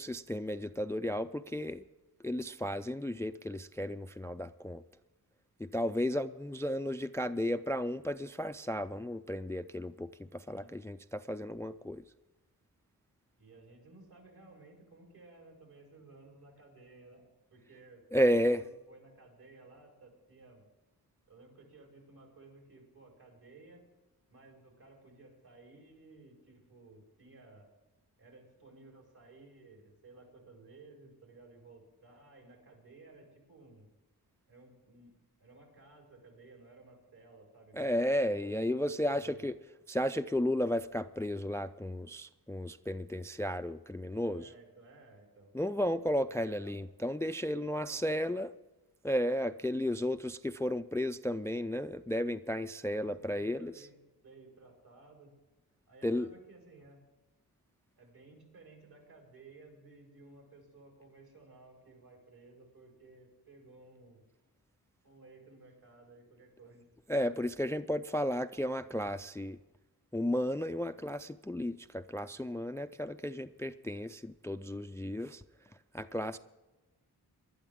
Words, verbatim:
o sistema é ditatorial porque eles fazem do jeito que eles querem no final da conta. E talvez alguns anos de cadeia para um para disfarçar. Vamos prender aquele um pouquinho para falar que a gente está fazendo alguma coisa. E a gente não sabe realmente como que é também esses anos da cadeia, porque é. Foi na cadeia lá, tinha, eu lembro que eu tinha visto uma coisa que, pô, a cadeia, mas o cara podia sair, tipo, tinha, era disponível sair, sei lá quantas vezes, tá ligado, e voltar, e na cadeia era tipo um, era, um, era uma casa, a cadeia, não era uma cela, sabe? É, e aí você acha que, você acha que o Lula vai ficar preso lá com os, com os penitenciários criminosos? É, então é, então. Não vão colocar ele ali, então deixa ele numa cela, é, aqueles outros que foram presos também, né, devem estar em cela para eles. Bem tratado. Aí Ele... que assim, é, é bem diferente da cadeia de, de uma pessoa convencional que vai presa porque pegou um, um leite no mercado e qualquer coisa. É, por isso que a gente pode falar que é uma classe humana e uma classe política. A classe humana é aquela que a gente pertence todos os dias. A classe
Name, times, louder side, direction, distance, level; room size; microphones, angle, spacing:
voice 1, 0.0-1.8 2.2-4.8 5.6-12.0 18.1-18.6 37.7-39.5 39.9-44.5 45.5-48.5 49.0-53.7 56.0-56.3 67.1-69.6 70.1-75.4 75.9-76.4, equal, 10° left, 0.3 m, -33 dB
voice 2, 13.4-20.6 21.3-23.9 24.3-27.7 28.2-33.9 34.4-35.1 35.4-39.5 44.3-45.5 46.3-46.8 47.9-48.3 53.0-53.9 54.2-55.3 55.9-57.0 58.0-64.2 65.0-66.9, right 3 dB, 70° right, 5.1 m, -56 dB
20.5 x 11.5 x 3.7 m
wide cardioid pair, 75°, 39 cm